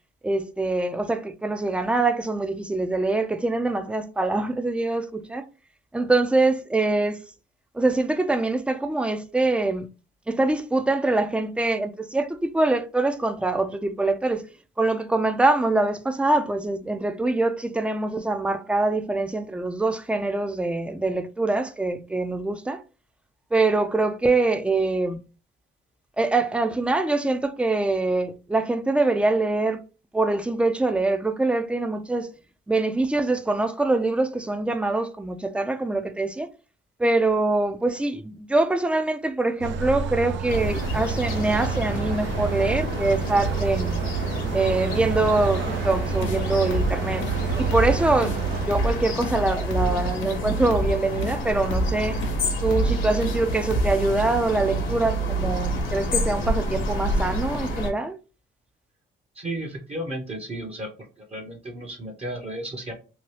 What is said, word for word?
este, o sea, que, que no se llega a nada, que son muy difíciles de leer, que tienen demasiadas palabras, he llegado a escuchar. Entonces, es, o sea, siento que también está como este, esta disputa entre la gente, entre cierto tipo de lectores contra otro tipo de lectores. Con lo que comentábamos la vez pasada, pues es- entre tú y yo sí tenemos esa marcada diferencia entre los dos géneros de, de lecturas que, que nos gusta, pero creo que eh, eh, a- al final yo siento que la gente debería leer por el simple hecho de leer. Creo que leer tiene muchos beneficios. Desconozco los libros que son llamados como chatarra, como lo que te decía, pero pues sí, yo personalmente, por ejemplo, creo que hace, me hace a mí mejor leer que estar en, eh, viendo TikToks o viendo internet. Y por eso yo cualquier cosa la, la, la encuentro bienvenida, pero no sé tú si tú has sentido que eso te ha ayudado, la lectura, como crees que sea un pasatiempo más sano en general. Sí, efectivamente, sí, o sea, porque realmente uno se mete a redes sociales.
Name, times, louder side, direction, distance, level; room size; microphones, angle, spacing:
voice 1, 0.2-5.4 5.9-7.2 7.7-9.9 10.3-14.4 14.8-22.8 23.5-25.2 26.2-29.8 30.1-32.3 32.7-36.5 37.0-44.0 44.5-47.3 47.6-52.2 52.6-58.2, right 2 dB, 5° right, 0.4 m, -24 dB
sound 1, 39.6-48.7, right 7 dB, 70° right, 0.4 m, -30 dB
sound 2, 40.5-57.9, right 1 dB, 90° left, 1.0 m, -28 dB
sound 3, 46.2-46.4 46.7-46.9 47.2-47.4 47.7-47.9 48.2-48.4 48.7-48.9 49.2-49.4 49.7-49.9 50.2-50.4 50.7-50.9 51.2-51.4 51.7-51.9 52.2-52.4 52.7-52.9 53.2-53.4 53.7-53.9, right 1 dB, 70° left, 0.7 m, -26 dB
voice 2, 59.3-60.9 61.2-62.9, right 1 dB, 30° right, 0.7 m, -33 dB
2.8 x 2.2 x 3.1 m
cardioid pair, 90°, 20 cm